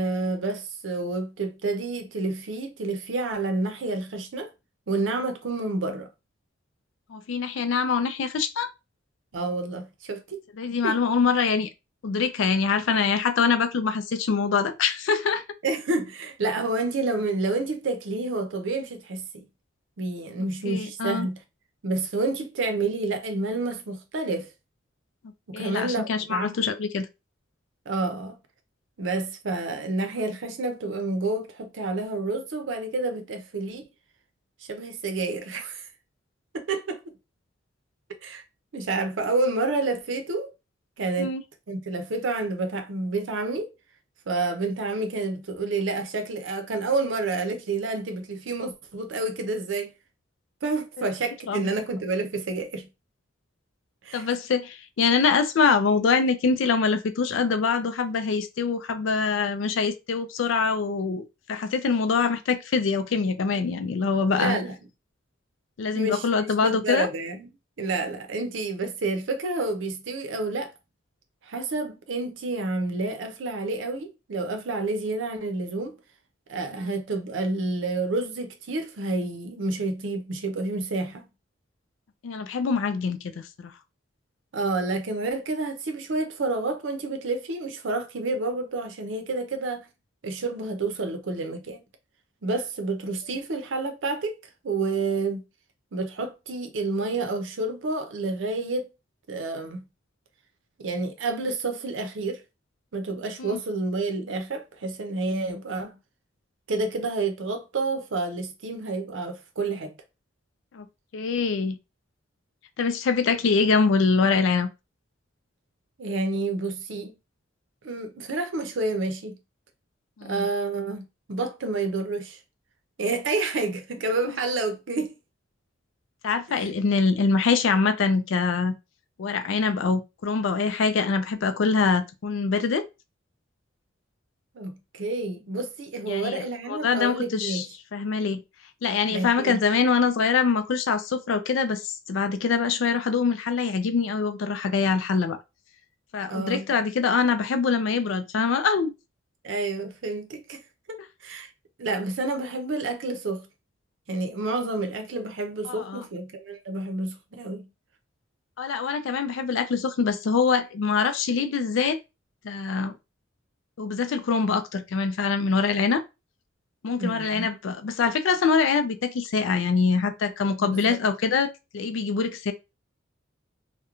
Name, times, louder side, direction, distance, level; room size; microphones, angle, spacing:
voice 1, 0.0-4.5 4.9-6.1 9.3-10.4 10.8-11.0 15.6-19.4 20.0-21.4 21.8-24.5 25.5-26.6 27.9-28.4 29.0-33.8 34.7-35.9 36.5-37.0 38.2-38.4 38.7-40.5 41.0-41.3 41.7-43.7 44.3-49.9 50.6-52.9 54.0-54.3 64.3-64.7 65.9-66.3 66.6-67.5 67.8-70.7 71.4-76.0 76.5-81.2 84.5-89.9 90.2-91.8 92.4-94.4 94.6-95.4 95.9-98.8 99.3-99.8 100.8-102.4 102.9-106.0 106.7-109.9 116.0-117.1 117.8-119.4 120.2-121.0 121.3-122.4 123.0-125.1 126.6-126.7 134.5-137.6 139.1-139.6 146.3-146.6 149.4-150.6 150.9-151.5 151.8-153.5 154.1-157.6 167.0-167.5 170.6-171.0, right 3 dB, 75° right, 0.5 m, -29 dB
voice 2, 7.1-8.7 10.6-11.7 12.0-15.4 20.6-21.3 25.5-27.1 41.2-41.4 51.5-51.7 54.1-64.6 65.8-67.1 76.8-76.9 82.2-83.7 103.4-103.6 110.7-110.8 111.1-111.8 112.8-114.7 120.2-120.5 124.3-124.4 126.2-128.7 129.2-132.9 136.1-137.7 137.9-138.4 138.8-145.4 146.1-148.9 155.7-156.1 158.6-162.0 162.4-162.9 163.8-166.0 166.8-172.5, left 5 dB, 75° left, 0.4 m, -24 dB
2.4 x 2.1 x 2.9 m
head